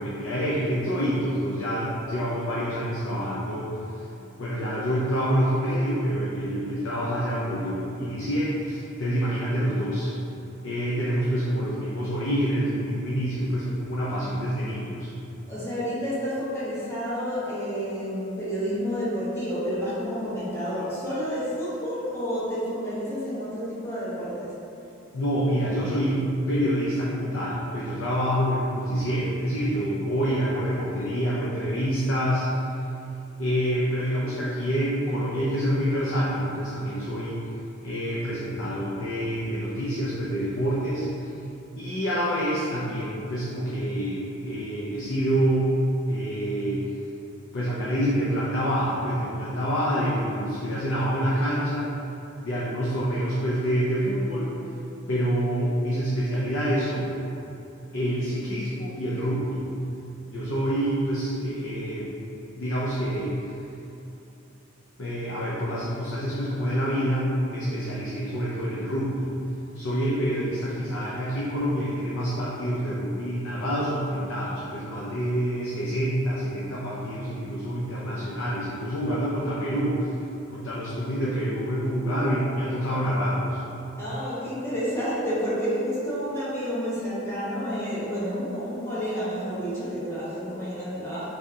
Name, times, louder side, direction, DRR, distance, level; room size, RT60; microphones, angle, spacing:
voice 1, 0.0-4.1 4.4-10.1 10.6-15.1 25.1-32.5 33.4-37.4 37.8-41.4 41.8-45.8 46.1-46.9 47.5-51.9 52.4-54.5 55.1-57.1 57.9-59.6 60.3-62.1 62.5-63.3 65.0-69.3 69.7-80.1 80.5-83.6, equal, 65° left, -7 dB, 0.5 m, -27 dB
voice 2, 15.5-24.5 84.0-91.3, equal, 10° left, -10 dB, 0.9 m, -30 dB
3.3 x 2.7 x 3.6 m, 2.8 s
head